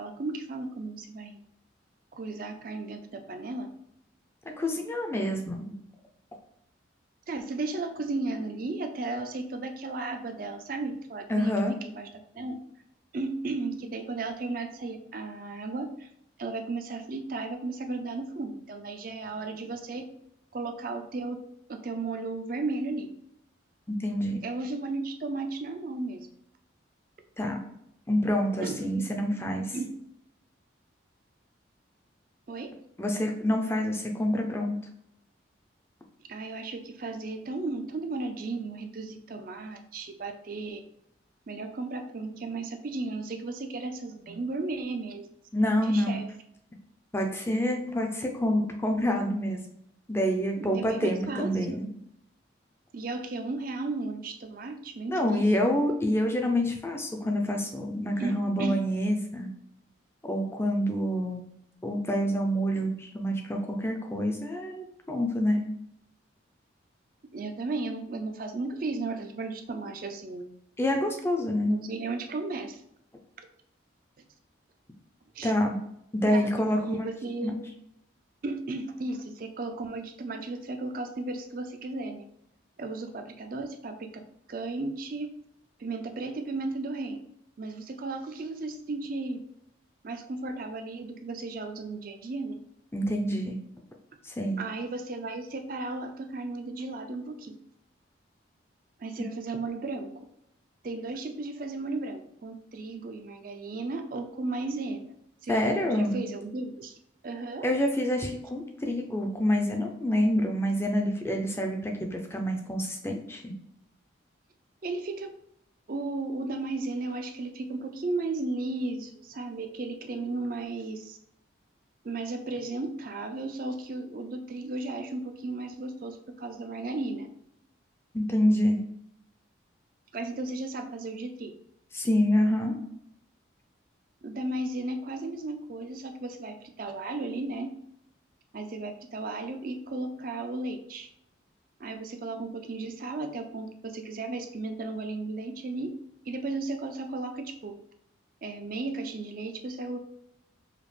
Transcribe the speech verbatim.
Como que fala quando você vai cozinhar a carne dentro da panela? É cozinhar mesmo. Tá, você deixa ela cozinhando ali até ela sair toda aquela água dela, sabe? Aquela aguinha uhum. que fica embaixo da panela. Que daí quando ela terminar de sair a água, ela vai começar a fritar e vai começar a grudar no fundo. Então daí já é a hora de você colocar o teu, o teu molho vermelho ali. Entendi. Eu uso molho de tomate normal mesmo. Tá. Um pronto assim, você não faz? Oi? Você não faz, você compra pronto. Ah, eu acho que fazer tão, tão demoradinho, reduzir tomate, bater... Melhor comprar pronto, que é mais rapidinho. A não ser que você queira essas bem gourmet mesmo. Não, não. Chefe. Pode ser, pode ser comprado mesmo. Daí poupa tempo também. E é o que? Um real um molho de tomate? Muito não, e eu, e eu geralmente faço quando eu faço macarrão à bolonhesa, ou quando ou vai usar um molho de tomate para qualquer coisa, é pronto, né? Eu também, eu, eu não faço, nunca fiz, na verdade, molho de tomate assim. E é gostoso, né? Não sei nem onde começa. Tá, daí tá, coloca uma... Você... Isso, você colocou molho de tomate, você vai colocar os temperos que você quiser, né? Eu uso páprica doce, páprica picante, pimenta preta e pimenta do reino. Mas você coloca o que você se sentir mais confortável ali do que você já usa no dia a dia, né? Entendi. Sim. Aí você vai separar a tua carne moída de lado um pouquinho. Aí você vai fazer o molho branco. Tem dois tipos de fazer molho branco. Com trigo e margarina ou com maisena. Você Sério? Já fez algum? Uhum. Eu já fiz, acho que com trigo. Com maisena eu não lembro. Maisena ele, ele serve pra quê? Pra ficar mais consistente? Ele fica... O, o da maisena eu acho que ele fica um pouquinho mais liso, sabe? Aquele creminho mais... mais apresentável, só que o, o do trigo eu já acho um pouquinho mais gostoso por causa da margarina. Entendi. Mas então você já sabe fazer o de trigo? Sim, aham. Uhum. O da maisena é quase a mesma coisa, só que você vai fritar o alho ali, né? Aí você vai fritar o alho e colocar o leite. Aí você coloca um pouquinho de sal até o ponto que você quiser, vai experimentando um golinho de leite ali. E depois você só coloca, tipo, é, meia caixinha de leite, você vai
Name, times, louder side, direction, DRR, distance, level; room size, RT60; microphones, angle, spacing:
voice 1, 0.0-1.4 2.1-3.7 7.3-11.5 11.8-12.1 12.3-12.6 13.1-16.1 16.4-20.1 20.5-21.4 21.7-23.1 24.4-26.3 28.6-28.8 29.7-29.9 32.5-32.7 36.3-40.8 41.5-45.3 45.8-46.3 50.6-51.8 52.9-55.4 58.2-58.8 67.3-70.5 71.7-72.8 75.3-75.5 76.3-77.6 78.4-82.2 82.8-84.1 84.5-85.3 85.8-87.2 87.6-89.4 90.0-92.5 94.6-97.6 99.0-100.1 100.8-105.1 105.4-107.0 107.2-107.7 114.8-115.3 115.9-121.2 122.0-127.3 130.1-131.5 134.2-137.7 138.5-141.1 141.8-145.9 146.3-147.7 148.4-150.0, right 3 dB, 45° right, 6 dB, 0.4 m, -35 dB
voice 2, 4.6-5.7 11.3-11.7 24.0-24.4 27.4-27.6 28.1-29.8 33.0-34.8 45.5-46.2 47.1-49.7 50.1-51.9 55.1-59.5 60.2-61.4 61.8-65.6 70.8-71.8 75.4-75.8 76.1-77.0 77.4-77.5 92.9-93.6 94.3-94.6 105.5-106.2 107.6-113.5 128.1-128.8 131.9-132.7, equal, 10° left, 2 dB, 0.5 m, -27 dB
5.0 x 2.4 x 3.2 m, 0.75 s
head